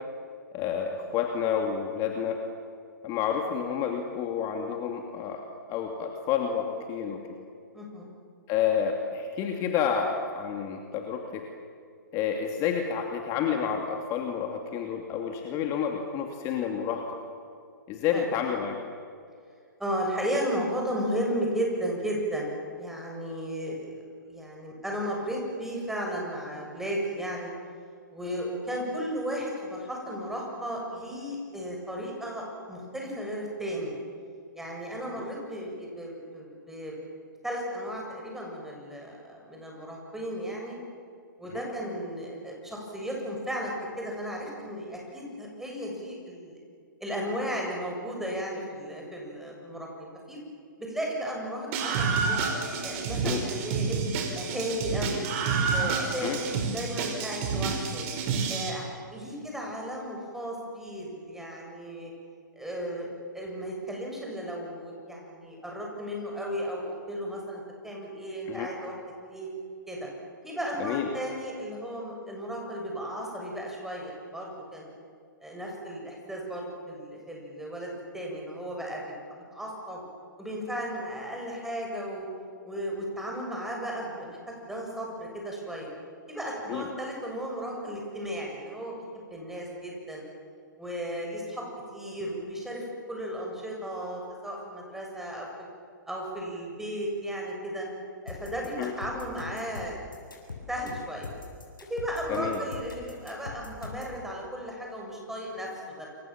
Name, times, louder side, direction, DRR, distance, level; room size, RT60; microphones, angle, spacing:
voice 1, 0.5-2.4 3.0-5.4 5.7-7.2 8.5-11.4 12.1-17.2 17.9-18.8 41.5-41.6 53.2-53.4 56.2-56.4 68.5-68.7 70.8-71.1 86.7-86.9 98.8-98.9 102.3-102.6, left 7 dB, 30° left, 3 dB, 2.6 m, -29 dB
voice 2, 7.7-8.1 18.1-18.2 19.8-24.0 24.3-27.5 28.1-33.9 34.5-37.0 37.4-40.8 41.4-46.6 47.0-50.4 50.8-52.4 52.8-55.2 55.7-56.3 56.7-58.0 58.5-62.1 62.6-68.9 69.3-69.5 69.9-70.1 70.4-74.9 75.4-79.0 79.3-80.0 80.4-82.3 82.6-84.4 84.6-85.9 86.3-90.2 90.8-91.7 91.9-95.5 96.1-97.9 98.2-100.1 100.7-101.3 101.8-106.1, equal, 5° right, -1 dB, 7.5 m, -35 dB
Screaming, 51.7-58.7, right 5 dB, 40° right, 5.3 m, -29 dB
sound 1, 98.3-104.2, left 4 dB, 85° left, 7.4 m, -41 dB
29.0 x 24.0 x 7.5 m, 2.3 s
hypercardioid pair, 130°, 11 cm